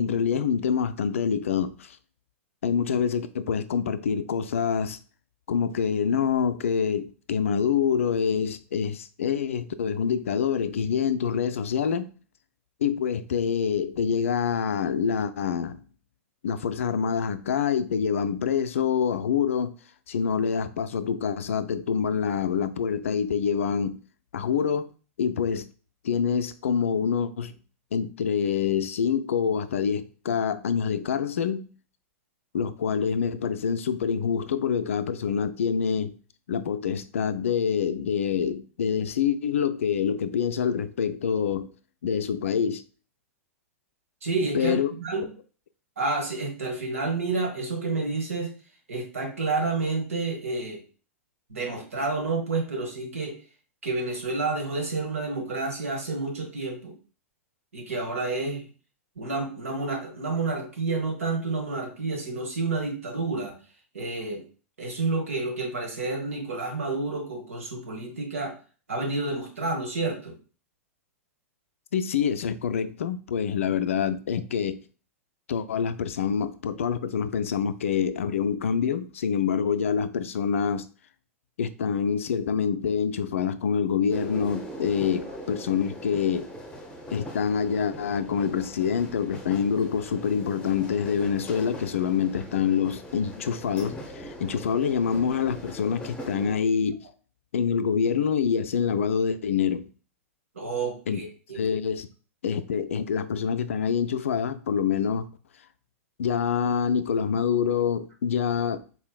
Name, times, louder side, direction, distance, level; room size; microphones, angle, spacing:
voice 1, 0.0-2.0 2.6-5.0 5.5-12.1 12.8-15.8 16.4-19.7 20.1-24.0 24.3-24.9 25.2-25.7 26.0-27.5 27.9-31.7 32.5-36.1 36.5-41.7 42.0-42.8 44.5-44.9 71.9-74.8 75.5-80.9 81.6-86.5 87.1-97.1 97.5-99.9 101.1-101.2 101.6-102.1 102.4-105.3 106.2-108.8, left 7 dB, 65° left, 0.4 m, -26 dB
voice 2, 44.2-45.3 46.0-48.5 48.9-50.8 51.5-53.4 53.8-56.9 57.7-58.7 59.2-63.6 63.9-64.4 64.8-68.5 68.9-70.3 100.5-101.7, right 3 dB, 70° right, 1.3 m, -29 dB
sound 1, 84.1-96.6, equal, 10° left, 0.8 m, -41 dB
4.2 x 3.6 x 2.3 m
figure-of-eight pair, 100°, 8 cm